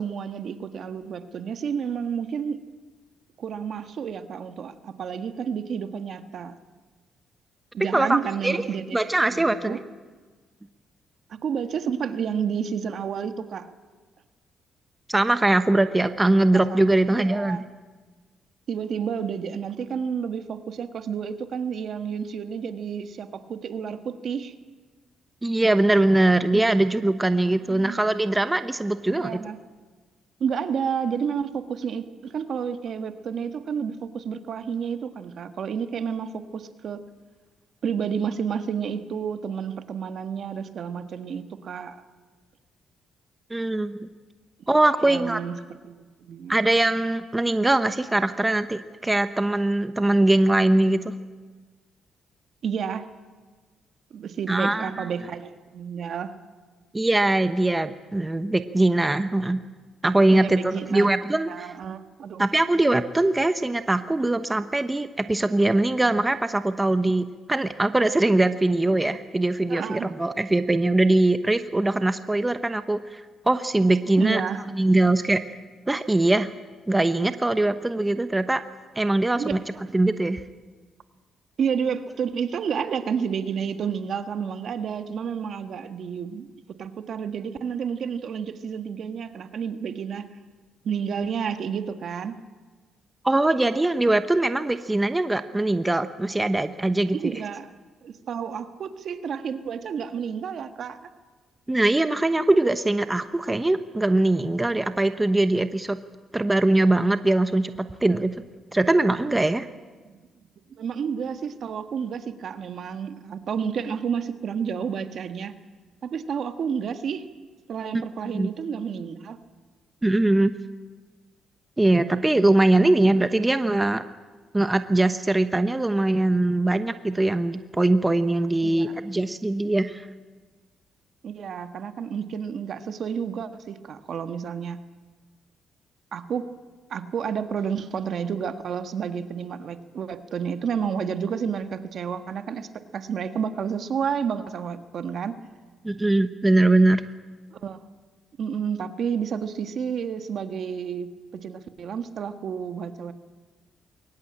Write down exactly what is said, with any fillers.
semuanya diikuti alur webtoonnya sih memang mungkin kurang masuk ya Kak, untuk apalagi kan di kehidupan nyata. Tapi kalau kamu sendiri baca nggak sih webtoonnya? Aku baca sempat yang di season awal itu Kak. Sama kayak aku berarti ya, ngedrop juga di tengah jalan. Tiba-tiba udah nanti kan lebih fokusnya kelas dua itu kan yang Yunsiunnya jadi siapa putih, ular putih. Iya benar-benar, dia ada julukannya gitu. Nah kalau di drama disebut juga nggak itu? Nggak ada, jadi memang fokusnya itu kan kalau kayak webtoonnya itu kan lebih fokus berkelahinya itu kan Kak. Kalau ini kayak memang fokus ke pribadi masing-masingnya itu, teman pertemanannya dan segala macamnya itu Kak. Hmm. Oh aku ingat. Ada yang meninggal nggak sih karakternya nanti kayak teman-teman geng lainnya gitu? Iya. Si Baek ah. apa Baek meninggal? Iya dia Baek Gina. Aku ingat ya, itu Gina. Di webtoon. Uh, tapi aku di webtoon kayak seingat aku belum sampai di episode dia meninggal. Makanya pas aku tahu di kan aku udah sering lihat video ya, video-video uh. viral F Y P-nya udah di riff, udah kena spoiler kan aku. Oh si Baek Gina iya. meninggal. Terus kayak lah iya, nggak inget kalau di webtoon begitu. Ternyata emang dia langsung ngecepatin gitu ya. Iya di webtoon itu nggak ada kan si Baek Gina itu meninggal kan, memang nggak ada. Cuma memang agak diputar-putar. Jadi kan nanti mungkin untuk lanjut season tiga-nya kenapa nih Baek Gina meninggalnya kayak gitu kan. Oh jadi yang di webtoon memang Baek Ginanya nggak meninggal, masih ada aja gitu ya? Setahu aku sih terakhir baca nggak meninggal ya Kak. Nah iya makanya aku juga seingat aku kayaknya nggak meninggal deh. Apa itu dia di episode terbarunya banget dia langsung cepetin gitu. Ternyata memang enggak ya. Memang enggak sih, setahu aku enggak sih Kak memang. Atau mungkin aku masih kurang jauh bacanya. Tapi setahu aku enggak sih, setelah yang perkelahian itu enggak meninggal. Mm-hmm. Iya tapi lumayan ini ya, berarti dia nge, nge-adjust ceritanya lumayan banyak gitu yang poin-poin yang di-adjust di dia. Iya, karena kan mungkin nggak sesuai juga sih Kak. Kalau misalnya aku aku ada pro dan kontranya juga. Kalau sebagai penikmat webtoonnya itu memang wajar juga sih mereka kecewa karena kan ekspektasi mereka bakal sesuai banget sama webtoon kan. Mm-hmm, benar-benar. Uh, mm-mm, tapi di satu sisi sebagai pecinta film setelah aku baca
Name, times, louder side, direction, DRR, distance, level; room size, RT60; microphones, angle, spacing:
voice 1, 0.0-2.6 3.4-6.5 7.7-9.0 9.3-9.8 11.4-13.7 16.5-16.8 17.1-17.6 18.7-24.5 27.7-28.0 29.2-29.6 30.4-37.0 37.8-42.0 45.0-45.5 45.8-46.6 52.6-53.1 54.1-56.3 60.3-61.1 61.5-62.4 69.7-70.1 74.2-74.6 79.4-79.6 81.6-86.5 86.8-90.3 90.8-92.4 97.1-97.7 98.0-101.1 110.8-115.5 116.0-117.3 117.7-119.4 128.6-128.9 131.2-134.8 136.1-136.5 136.9-145.4 147.5-147.8 148.4-153.1, right 7 dB, 60° right, 9 dB, 1.5 m, -30 dB
voice 2, 7.9-8.6 8.9-9.8 15.1-17.6 25.4-29.4 43.5-44.1 44.7-45.4 46.5-51.1 54.5-55.1 56.9-59.6 60.0-61.7 62.4-74.4 74.7-75.4 75.9-76.5 76.9-78.6 78.9-79.6 79.9-80.4 93.2-97.3 101.7-106.0 106.3-108.3 108.7-109.7 117.9-118.0 118.3-118.5 120.0-120.5 121.8-124.0 124.5-130.0 145.8-147.0, right 2 dB, 15° right, 10 dB, 1.0 m, -22 dB
22.0 x 19.0 x 8.7 m, 1.4 s
cardioid pair, 90°, 0 cm